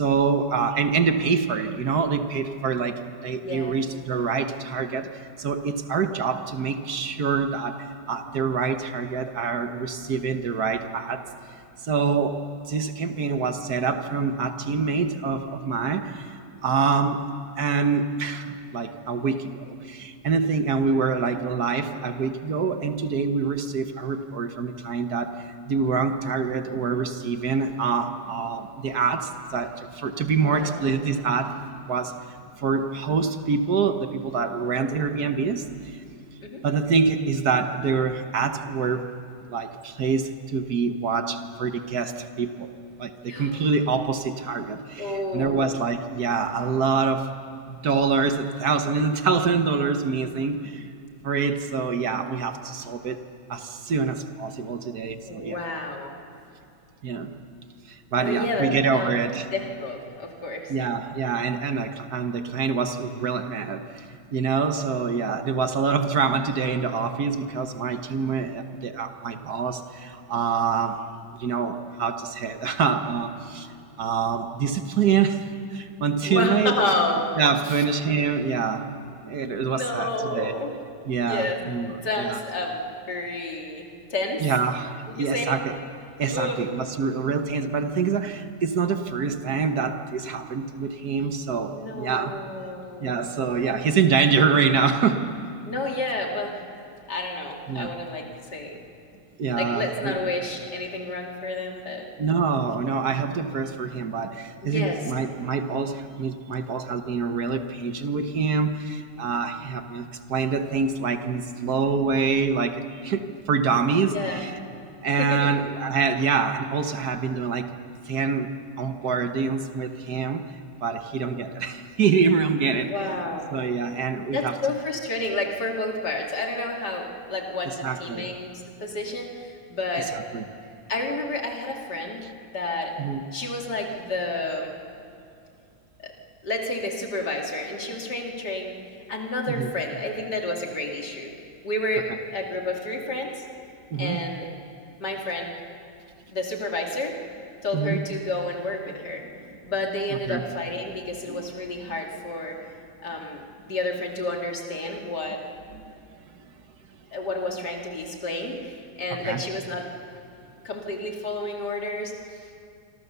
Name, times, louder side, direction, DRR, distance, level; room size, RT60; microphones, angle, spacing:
voice 1, 0.0-11.3 11.8-12.4 12.7-16.3 16.6-17.2 17.6-31.6 31.9-32.2 32.6-35.6 35.9-36.0 36.6-39.1 39.5-42.7 43.0-47.3 47.7-50.9 51.2-53.2 53.5-55.6 57.0-57.3 57.9-59.5 60.7-71.0 71.3-73.7 74.0-76.7 77.4-78.9 79.2-80.5 81.0-82.4 84.4-85.7 86.2-92.4 93.0-95.3 97.7-97.9 99.4-100.2 102.2-114.5 115.0-117.7 118.1-118.5 118.8-120.4 120.8-122.9 123.5-124.5 127.8-128.3 130.1-130.4 133.0-133.2 139.6-139.7 143.9-144.2 147.7-148.0 150.1-150.4 151.3-151.4 159.2-159.4, right 5 dB, 65° right, 8 dB, 1.7 m, -25 dB
voice 2, 3.4-3.8 30.4-30.9 36.4-36.6 43.3-43.7 45.0-45.7 55.3-56.2 58.2-59.2 59.5-60.7 76.2-77.3 77.6-77.8 79.6-80.7 81.1-81.6 82.0-84.4 85.1-85.6 86.3-86.6 91.7-93.2 95.7-96.6 97.1-98.8 99.6-102.1 104.6-105.0 114.1-114.4 115.2-115.5 122.9-123.5 124.3-130.1 130.9-132.9 133.3-134.7 136.0-136.1 136.4-138.8 139.1-141.3 141.6-143.5 144.0-144.5 145.0-145.6 146.3-147.2 147.6-149.3 149.7-152.7 153.0-155.4 157.1-159.9 160.6-162.5, left 2 dB, 75° left, 1 dB, 3.1 m, -30 dB
27.5 x 25.5 x 6.9 m, 2.4 s
omnidirectional pair, 1.8 m